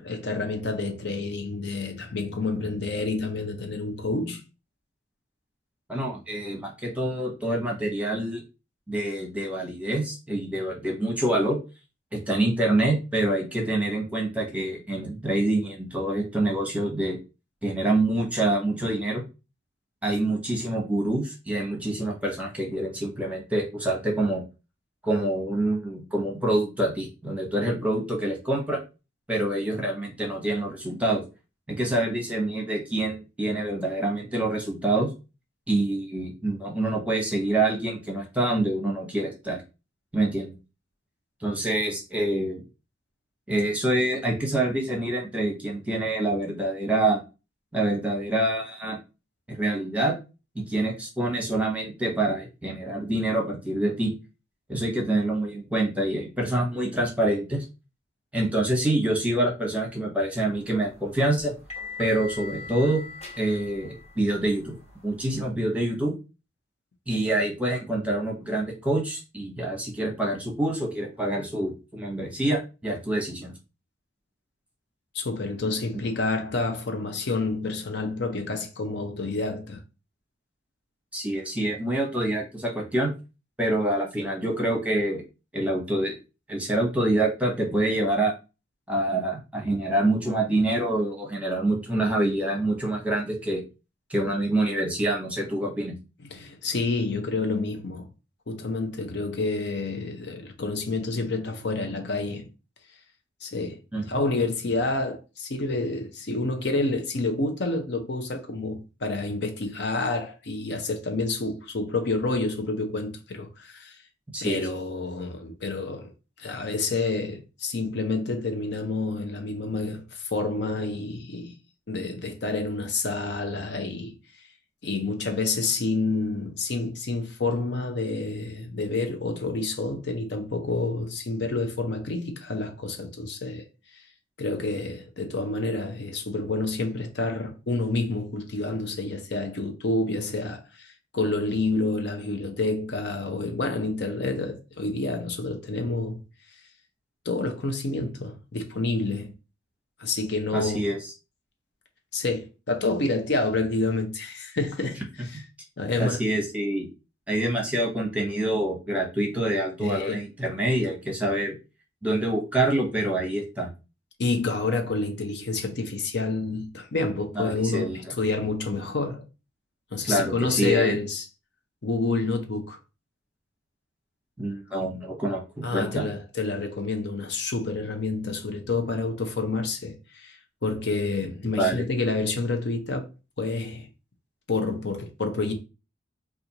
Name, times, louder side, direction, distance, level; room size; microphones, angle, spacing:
voice 1, 0.0-4.4 75.1-79.8 96.3-98.1 98.5-102.5 103.4-103.8 104.1-114.0 114.4-116.1 116.4-121.5 121.9-124.1 124.8-133.6 133.9-134.0 134.4-146.2 147.2-149.3 150.0-150.8 152.1-155.4 155.8-156.2 159.8-160.2 164.2-167.9 168.2-169.2 169.9-171.3 171.8-172.8 175.6-183.1 183.4-183.9 184.5-185.5, left 3 dB, 65° left, 0.7 m, -28 dB
voice 2, 5.9-8.4 8.9-11.6 12.1-17.2 17.6-19.2 20.0-24.4 25.0-28.8 29.3-31.2 31.7-35.1 35.7-39.6 40.1-40.5 41.4-42.6 43.5-47.2 47.7-49.0 49.5-50.2 50.5-54.1 54.7-57.6 58.3-61.5 62.0-63.0 63.4-64.8 65.0-66.2 67.1-73.5 81.1-83.1 83.6-85.2 85.5-86.2 86.5-88.3 88.9-93.6 94.1-95.9 103.9-104.2 114.3-114.6 150.5-151.1 156.0-156.9 157.3-161.6 162.0-163.7 167.4-168.0 170.0-171.0 174.4-176.1 181.6-181.8, right 1 dB, 10° right, 0.9 m, -26 dB
sound 1, 60.6-65.4, left 5 dB, 35° left, 1.0 m, -42 dB
4.2 x 2.4 x 2.8 m
head